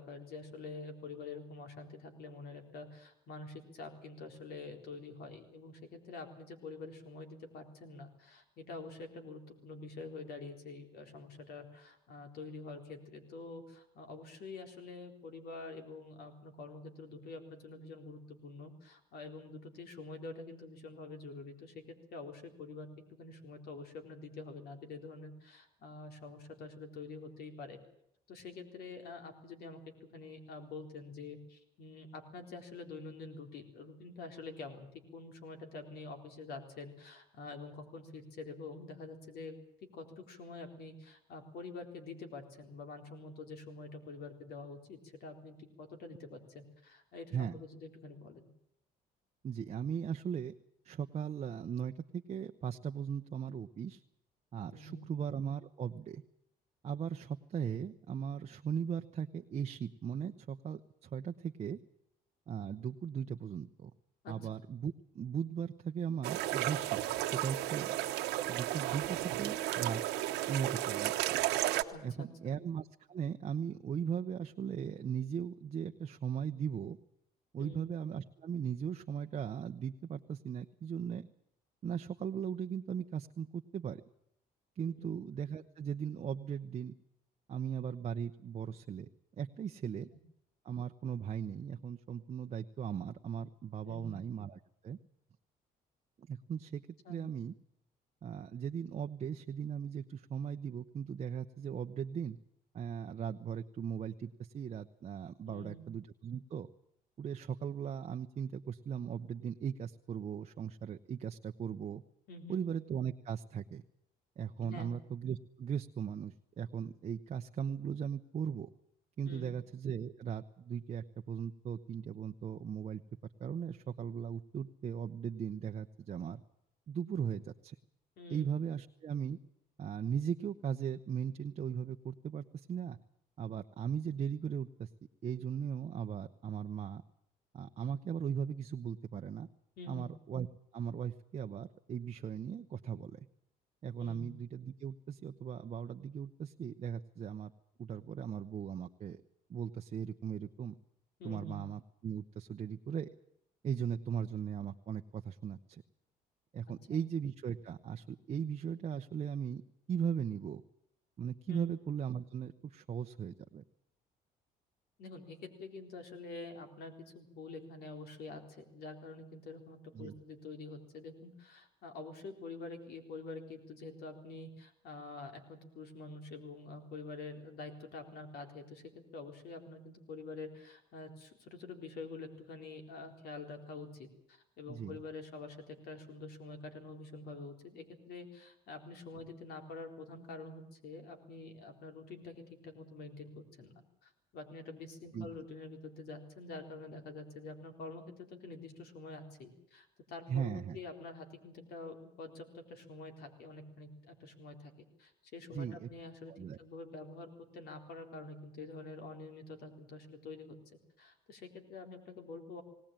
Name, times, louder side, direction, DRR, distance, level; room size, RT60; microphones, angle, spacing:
voice 1, 0.0-21.8 22.1-22.9 23.2-27.8 28.3-29.8 30.1-39.6 39.9-48.5 54.7-55.1 64.2-64.4 71.9-72.3 77.6-77.8 84.9-85.1 93.8-94.2 97.1-97.2 105.4-105.8 112.3-112.6 114.6-114.9 119.2-119.5 128.2-128.5 139.8-140.1 144.0-144.3 151.2-151.6 156.7-157.0 161.5-161.7 165.0-193.7 194.0-204.7 205.0-206.3 206.6-210.6 211.0-212.6, left 3 dB, 70° left, 5 dB, 4.0 m, -47 dB
voice 2, 49.4-50.5 50.8-54.0 54.5-56.2 56.8-61.8 62.5-63.9 64.3-67.9 68.5-70.0 70.5-71.1 72.0-77.0 77.5-81.3 81.8-84.0 84.8-86.9 87.5-89.1 89.4-90.1 90.6-95.0 96.2-96.8 97.1-97.5 98.2-102.4 102.7-106.7 107.2-112.0 112.5-113.8 114.4-118.7 119.2-123.0 123.4-126.4 126.9-127.8 128.3-129.4 129.8-133.0 133.4-134.9 135.2-137.0 137.5-139.5 139.9-140.5 140.7-143.2 143.8-147.5 147.8-149.2 149.5-150.8 151.2-153.1 153.6-155.8 156.5-159.6 159.9-160.6 161.2-163.6 169.9-170.1 184.7-185.0 195.1-195.3 200.3-200.8 205.5-205.9 206.3-206.6, right 8 dB, 40° right, 5 dB, 0.8 m, -38 dB
sound 1, 66.2-71.8, right 14 dB, 90° right, 1.2 m, -33 dB
19.5 x 18.5 x 8.9 m, 0.75 s
cardioid pair, 110°, 17 cm